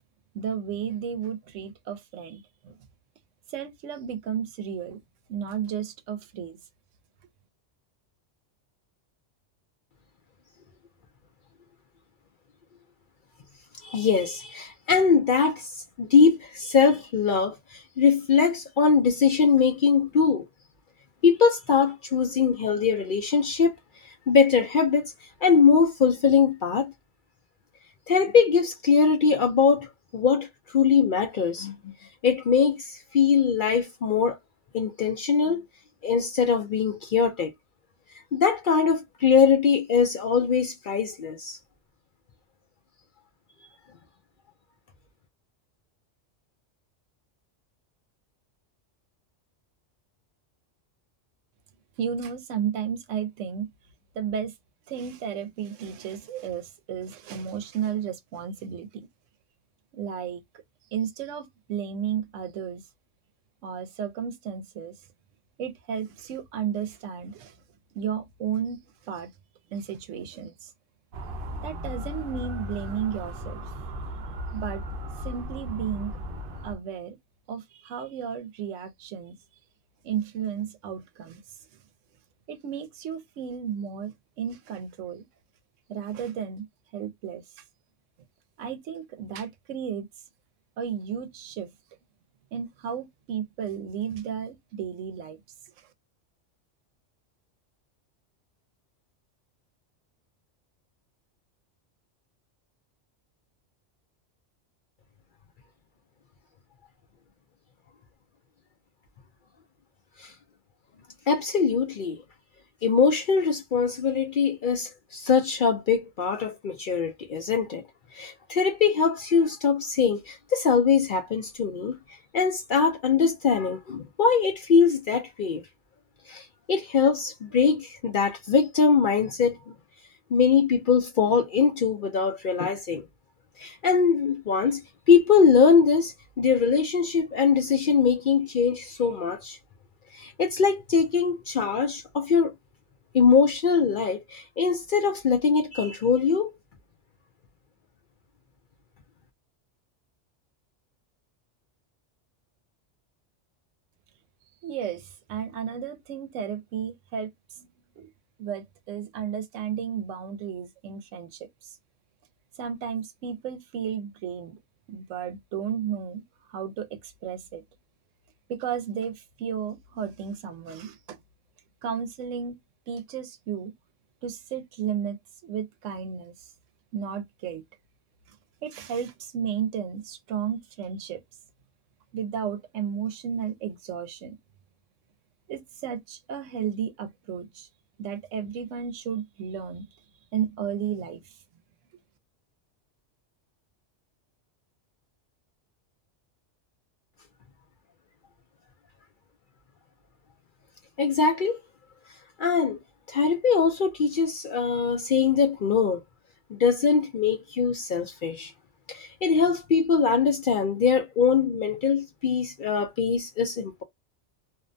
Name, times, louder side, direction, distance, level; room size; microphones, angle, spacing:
voice 1, 0.3-2.8 3.5-5.0 5.3-6.6 52.0-53.7 54.1-54.5 54.9-59.1 59.9-60.4 60.9-62.8 63.6-65.0 65.6-67.6 67.9-68.8 69.1-69.3 69.7-70.7 71.6-73.6 74.5-74.8 75.2-76.1 76.6-77.2 77.5-79.3 80.0-81.4 82.5-85.2 85.9-86.7 86.9-87.4 88.6-90.1 90.8-91.7 92.5-95.4 154.6-157.3 157.6-157.7 158.0-158.1 158.4-161.8 162.6-164.6 164.9-166.2 166.5-167.6 168.5-171.2 171.8-172.6 172.9-173.7 174.2-176.5 176.9-177.6 178.6-181.2 182.1-184.4 185.5-187.7 188.0-189.9 190.3-191.3, right 8 dB, 85° right, 0.9 m, -33 dB
voice 2, 13.8-20.4 21.2-23.7 24.3-25.1 25.4-26.9 28.1-30.5 30.7-31.9 32.2-34.4 34.7-35.6 36.0-37.5 38.3-41.6 110.2-110.3 111.3-112.2 112.8-117.8 118.1-122.0 122.3-125.6 126.3-129.6 130.3-133.0 133.6-134.8 135.1-139.6 140.1-142.5 143.1-146.5 201.0-201.6 202.4-202.8 203.1-206.0 206.5-208.5 208.9-213.8, left 6 dB, 60° left, 0.5 m, -22 dB
Motor vehicle (road) / Siren, 71.1-76.8, equal, 60° right, 0.6 m, -36 dB
2.6 x 2.1 x 2.5 m
omnidirectional pair, 1.3 m